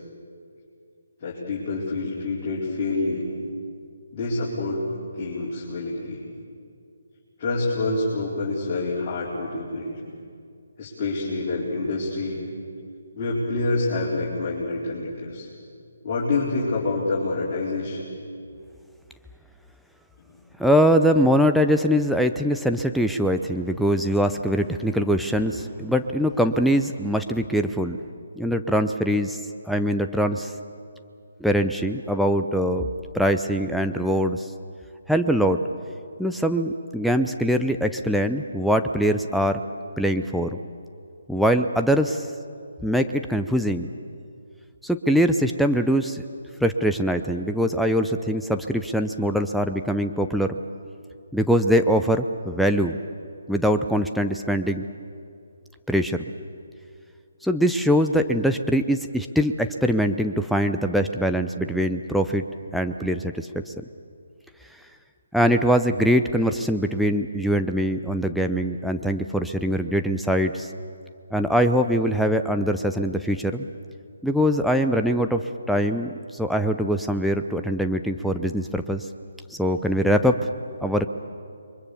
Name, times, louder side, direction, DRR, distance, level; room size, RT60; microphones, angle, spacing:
voice 1, 1.2-3.3 4.1-6.2 7.4-10.0 10.8-12.4 13.1-15.5 16.0-18.0 20.2-20.4, left 2 dB, 35° left, -8 dB, 4.6 m, -27 dB
voice 2, 20.6-28.0 28.4-30.5 31.4-32.9 33.1-34.5 35.1-35.6 36.2-39.7 40.0-40.6 41.3-42.3 42.8-43.9 44.8-46.2 46.6-50.6 51.3-53.0 53.5-54.8 55.9-56.2 57.4-62.4 62.7-63.7 65.3-70.7 71.3-73.7 74.2-79.1 79.6-80.5 80.8-81.1, equal, ahead, 5 dB, 0.6 m, -22 dB
28.5 x 23.0 x 7.1 m, 2.4 s
figure-of-eight pair, 145°, 0 cm